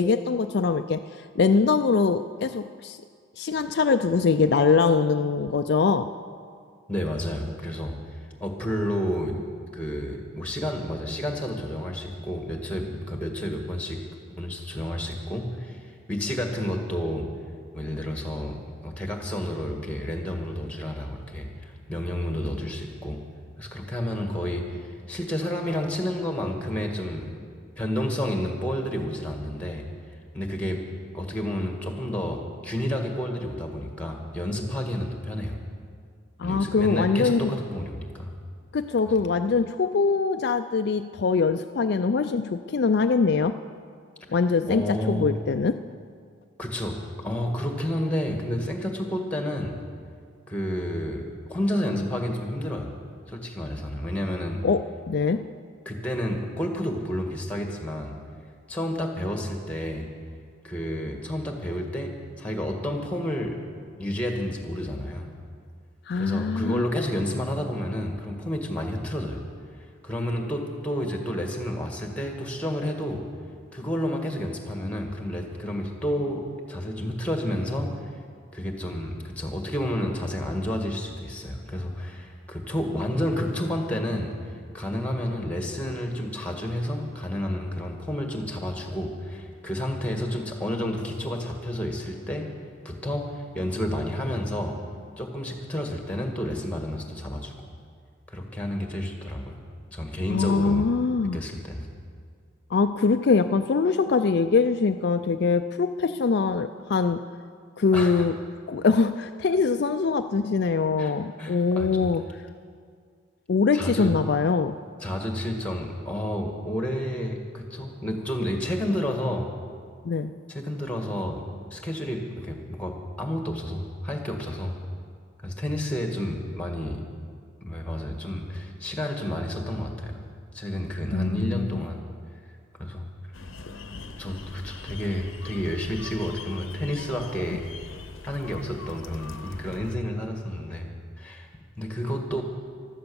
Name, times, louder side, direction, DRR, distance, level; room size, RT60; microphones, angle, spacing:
voice 1, 0.0-3.0 3.4-6.1 36.4-37.5 38.7-43.6 44.3-45.8 54.6-55.5 66.1-66.8 100.3-101.4 102.7-107.3 107.8-108.4 108.7-112.2 113.5-114.8 120.0-120.3 131.1-131.8, left 4 dB, 55° left, 8 dB, 0.4 m, -23 dB
voice 2, 6.9-9.3 9.7-14.0 14.4-17.3 17.7-23.2 23.6-27.3 27.8-29.9 30.3-30.8 31.1-35.6 36.4-38.3 44.6-45.3 46.6-47.0 47.2-49.8 50.5-52.9 53.3-54.6 55.9-58.1 58.7-60.1 60.6-63.5 64.0-65.3 66.2-69.4 70.0-73.2 73.7-78.2 78.5-84.3 84.7-92.5 92.8-94.8 95.2-97.6 98.3-99.6 99.9-100.8 101.3-101.9 107.9-108.2 111.0-111.1 111.4-111.9 113.7-114.1 115.0-119.5 120.5-121.4 121.7-124.8 125.4-127.0 127.6-130.2 130.5-132.0 132.8-133.1 134.2-137.6 138.2-140.9 141.2-141.5 141.8-142.4, left 1 dB, 5° left, 3 dB, 1.7 m, -30 dB
Dart Train Arrives, 133.3-140.0, left 4 dB, 80° left, 0.8 m, -42 dB
15.0 x 12.5 x 7.0 m, 2.1 s
head